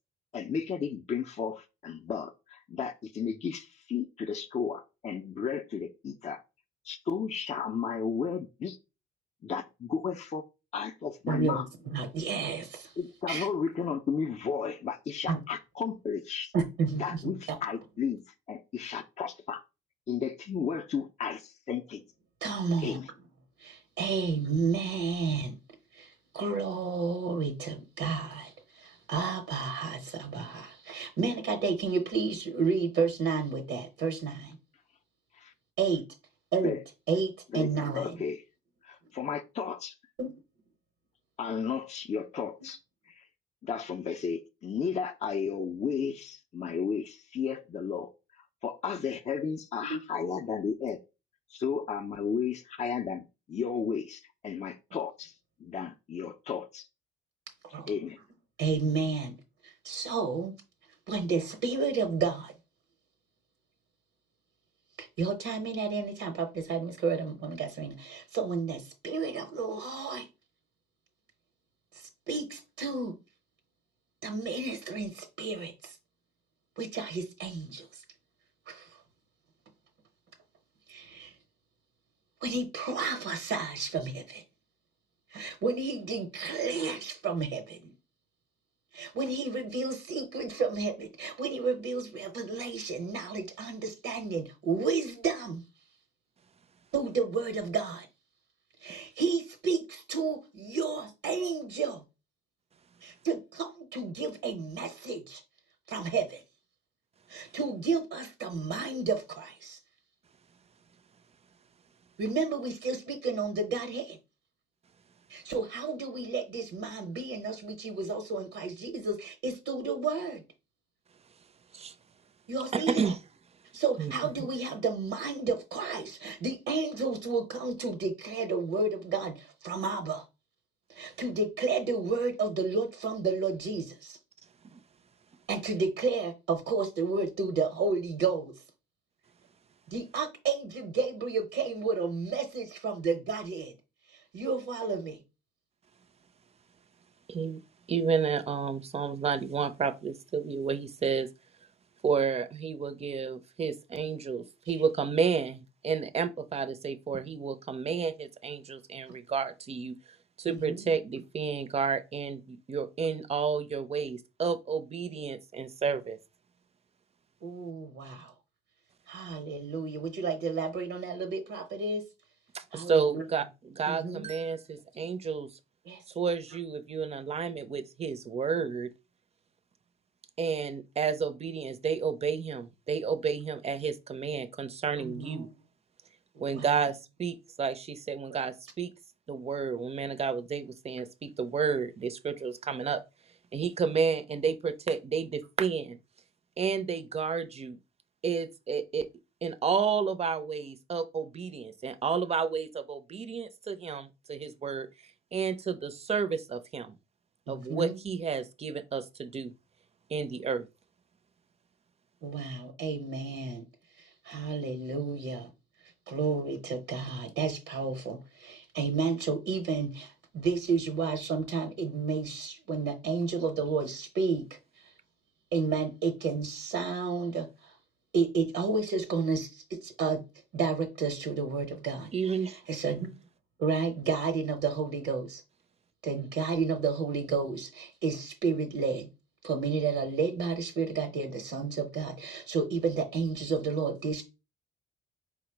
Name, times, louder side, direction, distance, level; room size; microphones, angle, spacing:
voice 1, 0.3-6.4 6.8-8.8 9.4-10.4 10.7-11.7 13.0-16.5 17.0-18.2 18.5-19.6 20.1-22.0 22.8-23.1 35.4-35.5 36.6-36.8 37.5-38.4 38.8-39.9 41.4-42.8 43.1-43.3 43.6-48.1 48.4-51.0 51.5-55.3 55.6-56.9 57.9-58.2, left 6 dB, 35° left, 0.4 m, -33 dB
voice 2, 11.3-12.9 13.3-13.5 15.3-15.4 16.5-17.3 22.4-23.0 23.6-25.6 25.9-34.6 35.8-36.0 36.5-36.8 37.1-38.2 40.2-40.3 49.9-50.0 57.7-57.9 58.6-59.3 59.6-60.5 61.1-62.5 65.0-70.3 71.9-73.1 74.2-76.0 76.8-78.0 78.7-79.0 80.9-81.3 82.4-84.4 85.3-87.9 88.9-95.6 96.9-98.1 98.8-102.0 103.0-105.4 105.9-106.4 107.3-109.8 112.2-114.2 115.3-120.4 122.5-123.1 123.7-130.2 130.9-134.2 135.5-138.5 139.9-143.7 144.1-145.2 160.5-160.9 167.4-168.3 169.1-172.0 172.7-173.2 173.9-174.3 175.9-176.0 185.0-185.5 186.3-186.8 207.5-208.0 212.2-213.7 214.0-215.5 216.1-224.9 225.5-227.8 228.1-230.2 230.5-232.1 232.5-233.1 233.6-235.4 236.0-239.1 239.4-244.2, right 4 dB, 85° right, 0.8 m, -31 dB
voice 3, 122.7-123.2 124.0-124.1 124.4-124.5 134.7-134.8 147.3-147.6 147.9-151.3 152.0-159.9 160.4-166.2 172.5-175.5 176.2-178.9 180.4-185.5 186.4-188.9 189.3-193.0 193.5-196.0 196.6-197.8 198.2-199.1 199.4-204.9 205.3-207.0 207.5-209.5 210.1-210.7 232.1-232.5, right 6 dB, 30° right, 0.5 m, -31 dB
4.5 x 2.0 x 4.4 m
cardioid pair, 90°, 20 cm